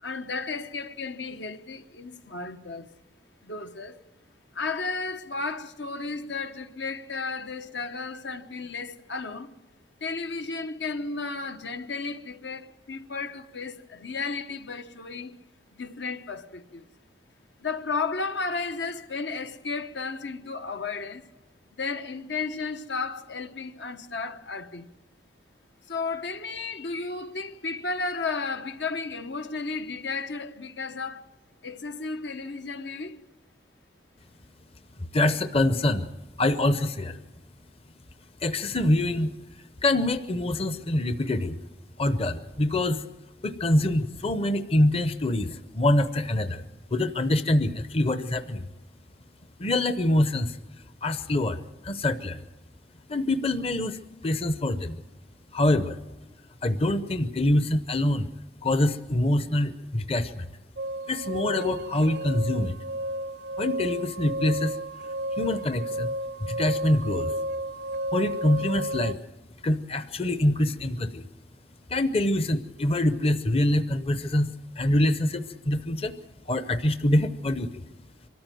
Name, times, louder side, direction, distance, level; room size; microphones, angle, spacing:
voice 1, 0.0-2.9 3.4-4.0 4.5-9.5 10.0-15.3 15.7-16.8 17.6-21.3 21.8-24.9 25.9-31.2 31.6-33.2, left 4 dB, 80° left, 1.2 m, -33 dB
voice 2, 35.1-36.1 36.4-37.2 38.4-39.3 39.8-41.6 42.0-43.0 43.4-46.6 46.9-48.7 49.6-50.6 51.0-52.4 53.1-55.0 55.5-56.0 56.6-58.3 58.6-60.5 61.1-62.8 63.6-64.8 65.4-67.3 68.1-69.2 69.6-71.2 71.9-76.2 76.4-77.8, left 1 dB, 35° left, 0.7 m, -25 dB
sound 1, 60.8-69.1, right 1 dB, 70° right, 0.6 m, -32 dB
24.0 x 14.0 x 9.2 m
head